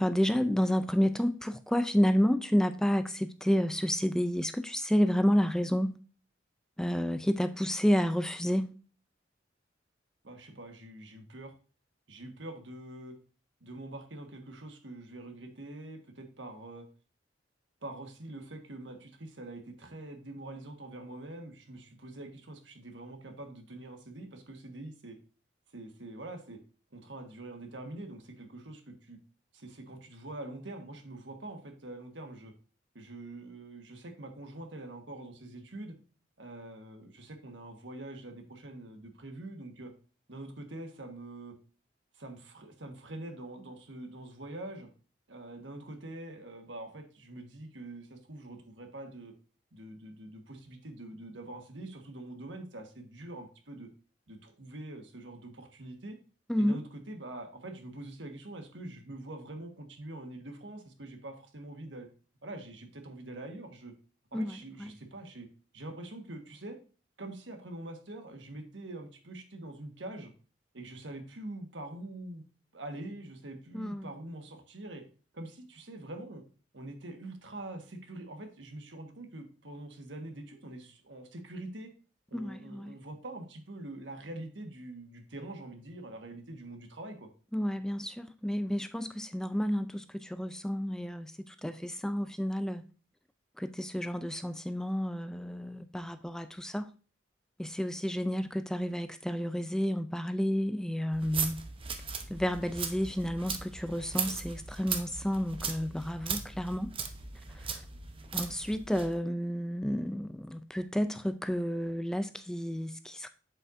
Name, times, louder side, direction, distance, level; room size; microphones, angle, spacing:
voice 1, 0.0-6.0 6.8-8.7 56.5-56.8 64.3-64.6 73.7-74.1 82.3-82.9 87.5-92.8 93.6-96.9 97.6-101.6 102.3-106.9 107.6-107.8 108.3-113.3, equal, 5° left, 0.3 m, -30 dB
voice 2, 10.2-11.5 12.1-13.1 13.6-16.9 17.8-25.2 25.7-26.6 26.9-29.2 29.5-32.5 32.9-35.9 36.4-39.9 40.3-41.5 42.1-44.9 45.3-49.3 49.7-53.9 54.3-56.2 56.6-62.1 62.4-63.9 64.3-65.5 65.7-66.8 67.2-70.3 70.7-72.4 72.7-75.0 75.3-76.4 76.7-81.9 82.3-87.3, right 1 dB, 75° right, 1.4 m, -44 dB
sound 1, 101.1-109.1, right 6 dB, 30° right, 0.8 m, -38 dB
7.8 x 7.6 x 2.6 m
head